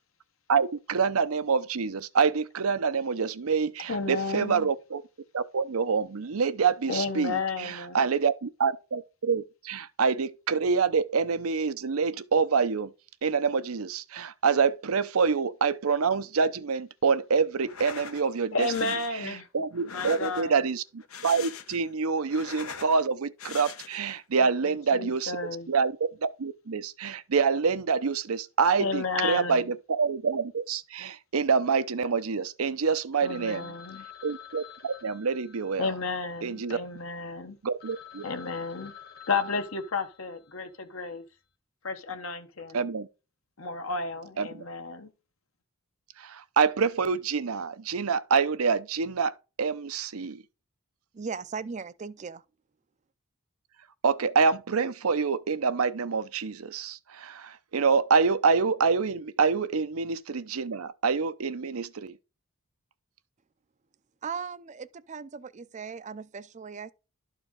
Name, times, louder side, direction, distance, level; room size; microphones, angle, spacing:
voice 1, 0.5-5.0 5.3-12.9 13.2-26.1 26.4-33.7 34.2-35.9 36.4-36.8 37.6-38.3 42.7-43.1 44.4-44.6 46.2-50.4 54.0-62.2, right 5 dB, 85° right, 0.7 m, -26 dB
voice 2, 3.9-4.7 6.9-8.0 18.5-19.5 19.8-20.5 24.4-25.7 28.8-29.6 33.2-34.1 35.8-37.6 38.2-38.9 39.3-41.2 41.8-42.8 43.6-45.1, left 4 dB, 70° left, 1.2 m, -32 dB
sound 1, 17.6-18.2 18.6-19.1 19.7-20.6 21.0-21.9 22.2-23.0 23.4-24.1, left 6 dB, 90° left, 1.0 m, -41 dB
Telephone, 33.2-37.0 37.5-37.6 37.8-40.7, left 8 dB, 50° left, 1.3 m, -49 dB
voice 3, 51.1-52.4 64.2-66.9, right 5 dB, 35° right, 0.4 m, -38 dB
12.5 x 4.5 x 3.8 m
head